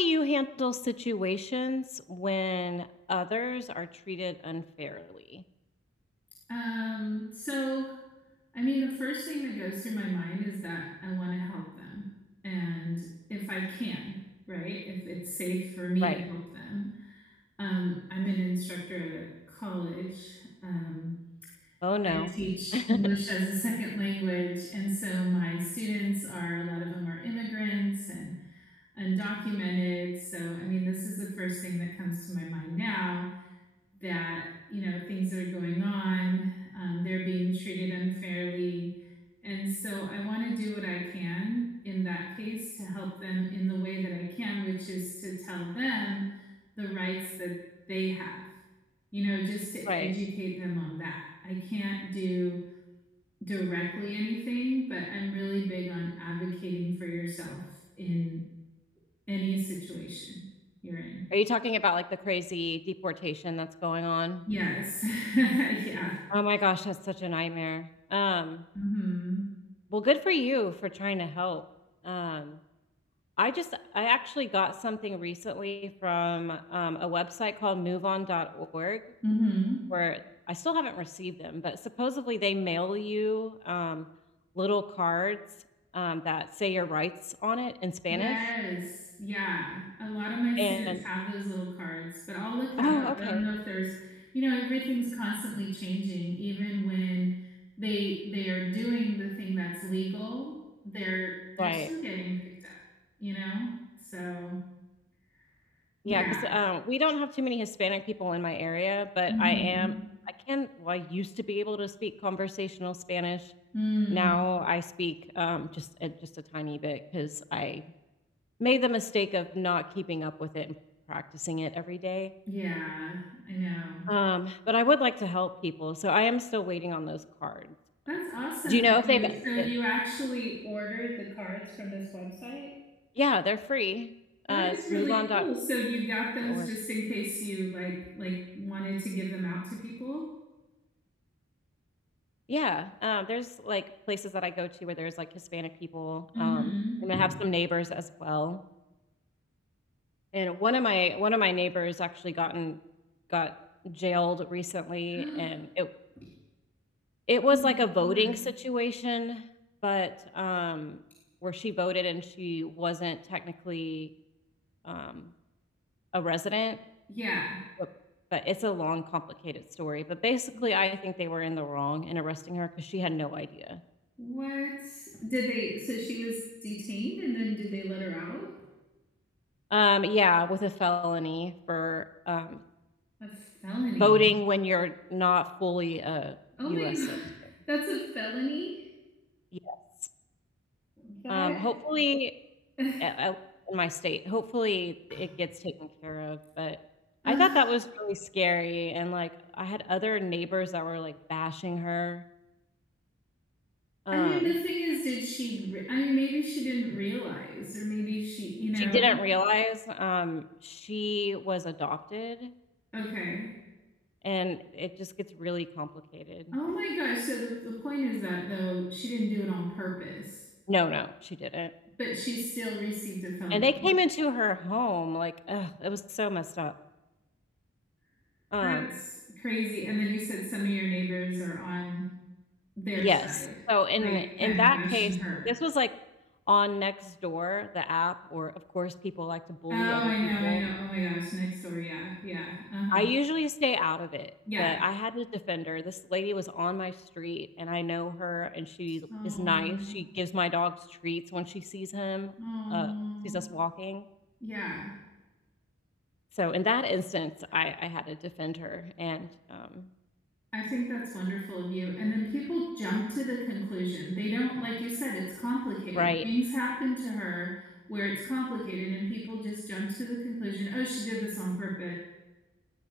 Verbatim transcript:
do you handle situations when others are treated unfairly? Um, so, I mean, the first thing that goes through my mind is that I want to help them. And if I can, right? If it's safe for me to Right. help them. Um, I'm an instructor at a college. Um, Oh, I no. teach English as a second language. And so my students are, a lot of them are immigrants and undocumented. So, I mean, this is the first thing that comes to my mind now that, you know, things are going on, um, they're being treated unfairly. And so I want to do what I can in that case to help them in the way that I can, which is to tell them the rights that they have, you know, just to Right. educate them on that. I can't do directly anything, but I'm really big on advocating for yourself in any situation you're in. Are you talking about, like, the crazy deportation that's going on? Yes. Yeah. Oh my gosh, that's such a nightmare. Um, Mhm. well, good for you for trying to help. Um, I just I actually got something recently from, um, a website called move on dot org, Mhm. where I still haven't received them, but supposedly they mail you, um, little cards, um, that say your rights on it in Spanish. Yes. Yeah. A lot of my students And have those little cards, but I'll look that oh, up. I don't okay. know if there's, you know, everything's constantly changing. Even when they they are doing the thing that's legal, they're they're Right. still getting picked up, you know? So, Yeah, 'cause, yeah. um, we don't have too many Hispanic people in my area, but I am Mhm. I can well, I used to be able to speak conversational Spanish. Mm. Now I speak, um, just a just a tiny bit 'cause I made the mistake of not keeping up with it and practicing it every day. Yeah, I know. Um, but I would like to help people, so I am still waiting on those cards. That's Um, do you awesome know if that they've you so eh you actually ordered the cards from this website? Yeah, they're free. That Uh, is it's move really on dot cool. So you got those org. just in case you, like like, wanted to give them out to people? Yeah, uh, there's, like, places that I go to where there's, like, Hispanic people, um, and I have some Mhm. neighbors as well. And one of my one of my neighbors actually gotten got jailed recently, and it it Oh was like my a voting god. situation, but, um, where she voted and she wasn't technically, um, a resident. Yeah. But but it's a long, complicated story, but basically, I think they were in the wrong in arresting her 'cause she had no idea. What? Did they so she was detained, and then did they let her out? Um, yeah, with a felony for, um A felony? voting when you're not fully a Oh my US god, citizen. that's a felony? Yes. Um, That hopefully, at at in my state, hopefully it gets taken care of, but I thought that was really scary, and, like, I had other neighbors that were, like, bashing her. I mean, the Um thing is, did she re I mean, maybe she didn't realize, or maybe she you She didn't know? realize, um, she was adopted Okay. and it just gets really complicated. Oh my gosh, so the the point is that, though, she didn't do it on purpose. No, no, she didn't. But she still received a And they felony. came into her home, like, ugh, it was so messed up. Um That's crazy, and then you said some of your neighbors are on their Yes. side, So, in like, in kinda that case, bashing her. this was, like, on Nextdoor, the app where, of course, people like to Oh, bully other I know, I people. know, oh my gosh, Nextdoor, yeah, yeah, I uh-huh. usually stay out of it, but Yeah. I had to defend her. This lady was on my street, and I know her, and she is nice. She Aw. gives my dogs treats when she sees him, uh, sees Aw. us walking. Yeah. So, in that instance, I I had to defend her, and, um I think that's wonderful of you, and then people jump to the conclusion. They don't like you said, it's complicated. Right. Things happen to her where it's complicated, and people just jump to the conclusion, "Oh, she did this on purpo"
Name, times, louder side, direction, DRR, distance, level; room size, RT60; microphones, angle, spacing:
voice 1, 0.0-5.4 16.0-16.2 21.8-22.3 22.7-23.0 49.9-50.1 61.3-64.4 66.3-68.7 69.9-71.6 72.0-72.6 73.4-73.7 73.9-79.0 79.9-80.2 80.5-84.1 84.6-85.4 85.9-87.1 87.4-88.4 90.6-91.0 92.8-93.4 101.6-101.9 106.0-109.9 110.5-113.4 114.1-116.1 116.5-117.8 118.6-120.7 121.1-122.3 124.1-127.7 128.6-129.3 129.6-129.7 133.2-134.1 134.5-135.5 136.5-136.7 142.5-145.3 145.5-146.7 147.0-148.6 150.3-152.8 153.3-153.5 153.8-155.9 157.3-159.5 159.8-161.0 161.4-164.1 164.8-165.3 166.1-166.8 168.3-173.8 179.7-182.6 184.0-186.4 186.6-187.2 189.7-189.8 191.3-192.3 193.0-193.3 193.7-196.8 197.2-199.3 199.6-202.2 204.1-204.5 208.8-212.5 214.2-216.6 220.7-221.7 223.5-226.7 228.5-228.9 233.0-233.3 233.7-235.1 235.4-235.9 236.5-240.1 240.4-240.6 242.9-244.3 244.6-252.3 252.7-252.9 253.3-254.1 256.4-259.9 265.9-266.2, left 3 dB, 30° left, 14 dB, 0.8 m, -30 dB
voice 2, 6.5-8.0 8.5-12.1 12.4-14.2 14.5-17.3 17.6-21.2 22.0-33.5 34.0-38.9 39.4-46.5 46.8-47.5 47.9-48.4 49.1-52.6 53.4-57.6 58.0-58.4 59.3-60.4 60.8-61.3 64.5-66.2 68.7-69.5 79.2-79.8 88.1-100.6 100.8-102.8 103.2-103.7 104.1-104.6 106.0-106.6 109.3-110.0 113.7-114.3 122.5-124.1 128.1-132.7 134.5-140.2 146.3-147.2 155.1-155.5 157.5-158.5 167.1-167.6 170.5-170.6 174.2-178.5 183.2-184.3 186.6-188.9 191.0-191.6 192.8-193.1 195.1-195.2 197.2-197.6 204.1-209.2 212.9-213.5 216.5-220.4 222.0-223.9 228.6-228.8 229.4-232.1 232.8-233.5 234.0-235.5 239.7-243.1 244.5-244.8 249.1-249.8 252.4-253.5 254.4-255.0 260.5-271.9, equal, 10° left, -6 dB, 4.1 m, -33 dB
20.0 x 16.0 x 9.9 m, 1.1 s
head